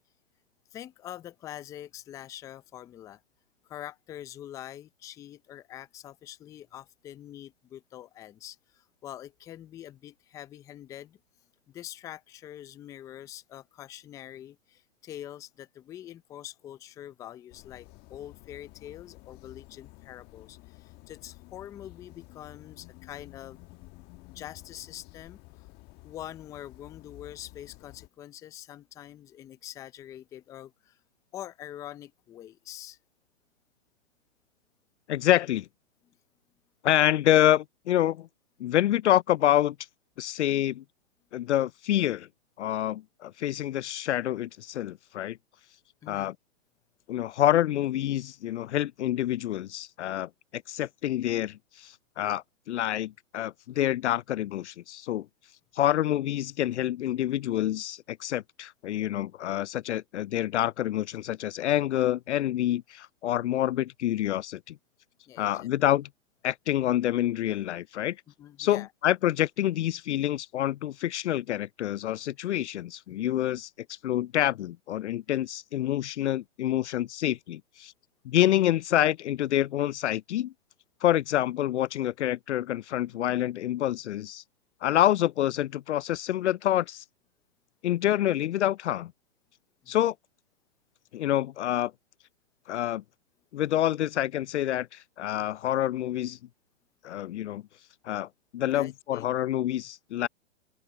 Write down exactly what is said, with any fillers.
Think of the classic slasher formula. Characters who lie, cheat, or act selfishly often meet brutal ends. While it can be a bit heavy handed, this structures mirrors a cautionary tales that reinforce culture values like old fairy tales or religion parables. So its horror movie becomes a kind of justice system, one where wrongdoers face consequences, sometimes in exaggerated or or ironic ways. Exactly. And, uh, you know, when we talk about, say, the fear uh, facing the shadow itself, right? Uh, Mhm. you know, horror movies, you know, help individuals uh, accepting their uh, like uh, their darker emotions. So horror movies can help individuals accept, uh, you know, uh, such as uh, their darker emotions such as anger, envy, or morbid curiosity Yeah, uh, exactly. without acting on them in real life, right? Mhm. Yeah. So, by projecting these feelings onto fictional characters or situations, viewers explore taboo or intense emotional emotions safely, gaining insight into their own psyche. For example, watching a character confront violent impulses allows a person to process similar thoughts internally without harm. So, you know, uh, uh, with all this, I can say that uh, horror movies uh, you know uh, the I love for see. horror movies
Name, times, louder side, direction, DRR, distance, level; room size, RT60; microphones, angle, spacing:
voice 1, 0.7-3.2 3.6-11.2 11.7-23.6 24.3-25.4 26.0-31.0 31.3-33.0 36.0-36.2 46.0-46.3 65.3-65.7 68.4-68.9 73.1-73.2 89.8-90.0 98.7-99.3 100.2-100.3, left 12 dB, 10° left, 0.5 m, -44 dB
sound 1, 17.5-28.1, left 22 dB, 25° left, 1.2 m, -52 dB
voice 2, 35.1-35.7 36.8-38.3 38.6-39.8 40.2-40.8 41.3-42.3 42.6-45.4 46.1-46.3 47.1-50.3 50.7-55.3 55.8-64.8 65.4-66.1 66.4-68.2 68.6-77.9 78.2-80.5 81.0-84.4 84.8-87.0 87.8-89.1 89.9-90.1 91.1-91.9 92.7-93.0 93.5-96.4 97.0-97.6 98.0-100.3, left 12 dB, 65° left, 0.5 m, -27 dB
open air
hypercardioid pair, 130°, 38 cm